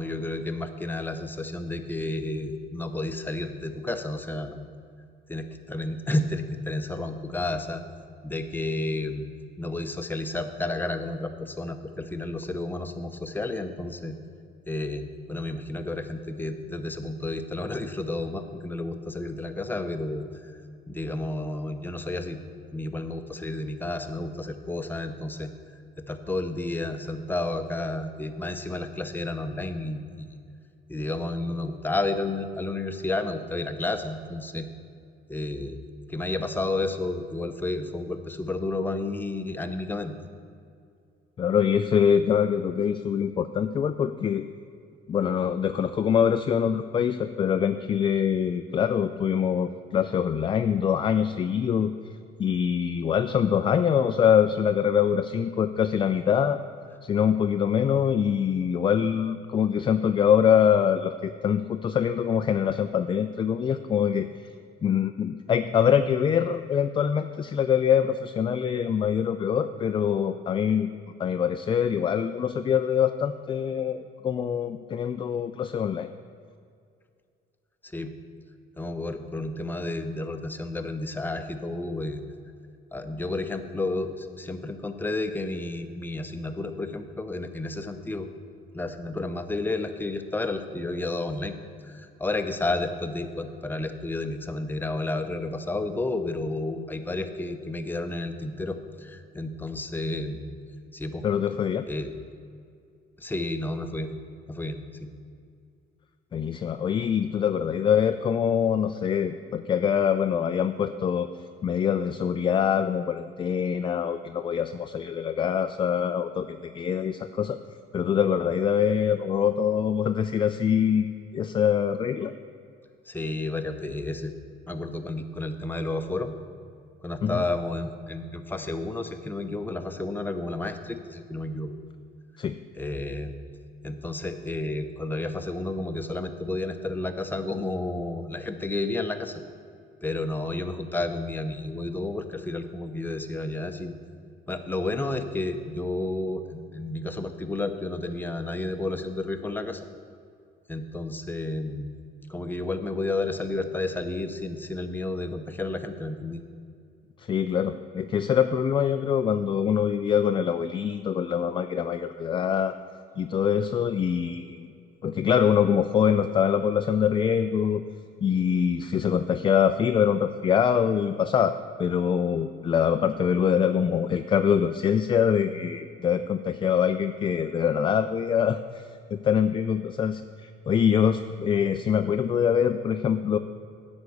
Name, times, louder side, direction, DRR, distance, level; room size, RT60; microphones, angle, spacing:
voice 1, 0.0-4.6 5.3-7.8 8.2-9.3 9.6-14.2 14.7-20.5 20.9-22.4 22.7-25.5 26.0-30.3 30.9-34.7 35.3-35.8 36.1-40.1 77.8-78.1 78.8-82.2 82.9-88.3 88.7-91.6 91.8-100.5 100.9-101.2 101.9-102.1 103.2-104.1 104.5-105.1 123.1-124.4 124.7-126.3 127.0-131.7 132.8-133.4 133.8-139.4 140.0-143.9 144.5-149.9 150.7-152.0 152.3-156.4, left 2 dB, 10° left, 7 dB, 0.7 m, -31 dB
voice 2, 41.4-44.4 45.1-51.9 52.4-56.6 57.0-64.3 64.8-70.9 71.2-76.1 101.2-101.9 106.3-111.3 111.6-117.6 117.9-122.3 127.2-127.4 132.4-132.5 157.2-162.7 163.2-164.6 165.0-167.8 168.2-171.5 171.8-178.8 179.1-183.4, left 8 dB, 30° left, 9 dB, 0.3 m, -24 dB
9.9 x 5.3 x 8.3 m, 2.3 s
cardioid pair, 110°, 17 cm